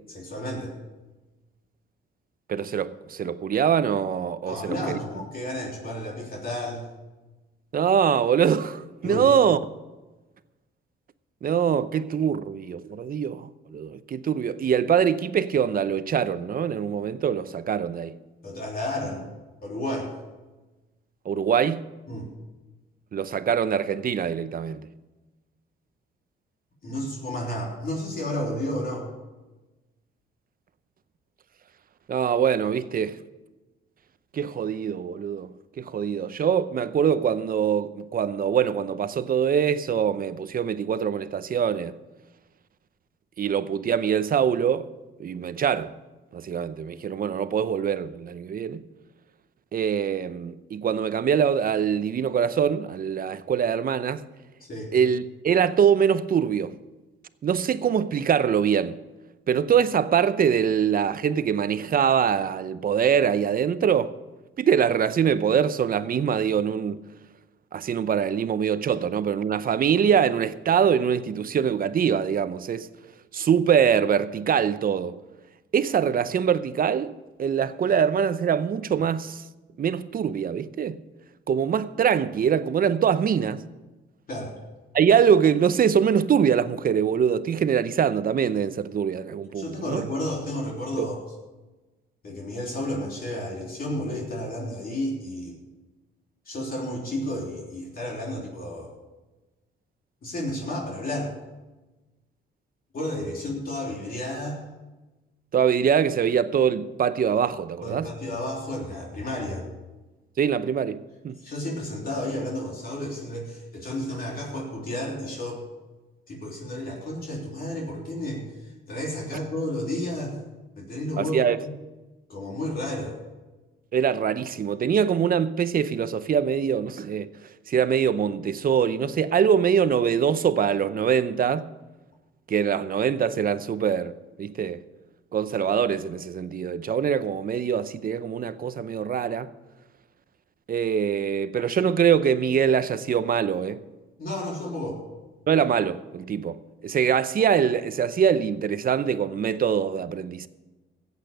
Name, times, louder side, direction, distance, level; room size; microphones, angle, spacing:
voice 1, 0.1-0.7 4.4-6.8 9.0-9.3 18.4-19.3 19.6-20.1 22.1-22.3 26.8-29.1 54.6-54.9 84.3-84.5 89.5-91.2 92.2-95.6 96.4-98.9 100.2-101.4 102.9-104.6 107.8-109.6 111.4-115.6 116.3-120.4 120.8-121.7 122.3-123.1 144.2-145.0, left 1 dB, 50° left, 3.4 m, -32 dB
voice 2, 2.5-5.0 7.7-9.6 11.4-18.1 21.2-21.8 23.1-24.9 32.1-33.2 34.3-41.9 43.4-44.9 45.2-45.9 46.3-48.8 49.7-54.2 54.9-56.8 57.4-59.0 59.5-64.2 64.6-67.0 67.7-72.9 73.3-75.2 75.7-79.4 79.8-81.0 81.5-83.6 84.9-90.1 91.0-91.1 105.5-108.1 110.4-111.4 121.2-121.6 123.9-131.7 132.5-134.8 135.3-139.5 140.7-143.8 145.5-150.5, right 8 dB, 45° right, 0.7 m, -23 dB
15.0 x 8.3 x 6.8 m
cardioid pair, 90°, 20 cm